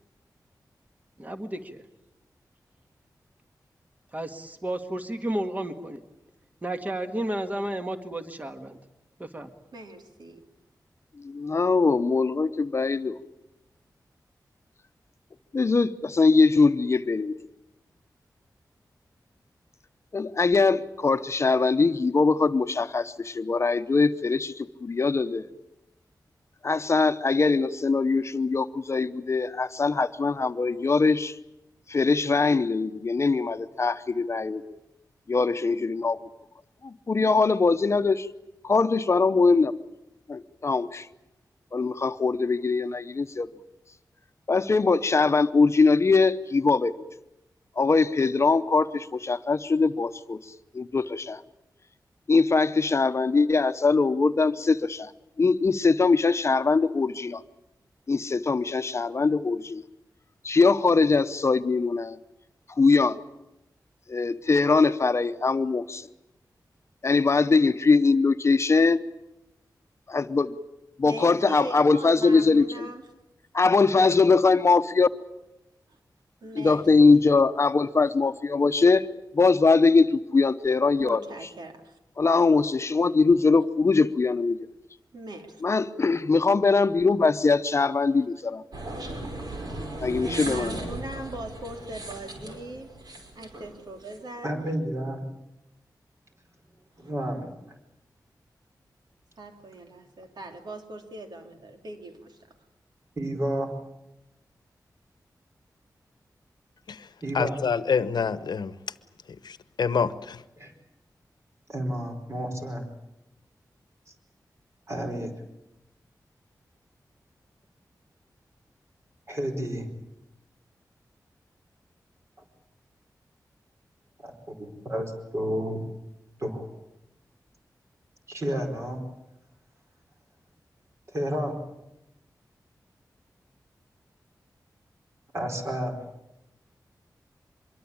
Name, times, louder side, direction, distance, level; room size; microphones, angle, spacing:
voice 1, 1.2-1.8 4.1-6.0 6.6-8.8 9.2-9.5, right 1 dB, 25° right, 1.8 m, -32 dB
voice 2, 9.7-10.4 71.0-73.0 76.4-76.8 81.0-82.0 85.1-85.6 90.0-90.1 90.4-92.9 93.3-94.6 99.4-102.4, right 2 dB, 85° right, 2.9 m, -40 dB
voice 3, 11.2-13.2 15.5-17.3 20.1-25.5 26.6-31.4 31.9-34.6 35.3-36.2 36.8-38.3 38.6-39.7 40.3-41.1 41.7-43.5 44.5-47.0 47.8-50.4 50.7-51.4 52.3-55.1 55.4-57.4 58.1-59.8 60.4-62.2 62.8-63.2 64.1-66.1 67.0-69.0 70.1-70.5 71.0-72.9 73.5-75.1 76.5-79.1 79.3-81.2 82.2-84.6 85.6-88.6 90.0-90.7, left 4 dB, 40° left, 0.9 m, -22 dB
sound 1, 88.7-94.2, right 1 dB, 70° right, 5.2 m, -37 dB
voice 4, 94.4-95.2 97.0-97.5 103.2-103.7 107.2-107.6 110.6-110.7 111.7-112.8 114.9-115.3 119.3-119.9 124.2-125.8 126.4-126.7 128.3-129.0 131.1-131.5 135.3-135.9, equal, 40° right, 4.8 m, -31 dB
voice 5, 107.3-108.7 109.4-110.4, left 6 dB, 80° left, 1.0 m, -27 dB
25.0 x 23.0 x 8.7 m
wide cardioid pair, 140°, 7 cm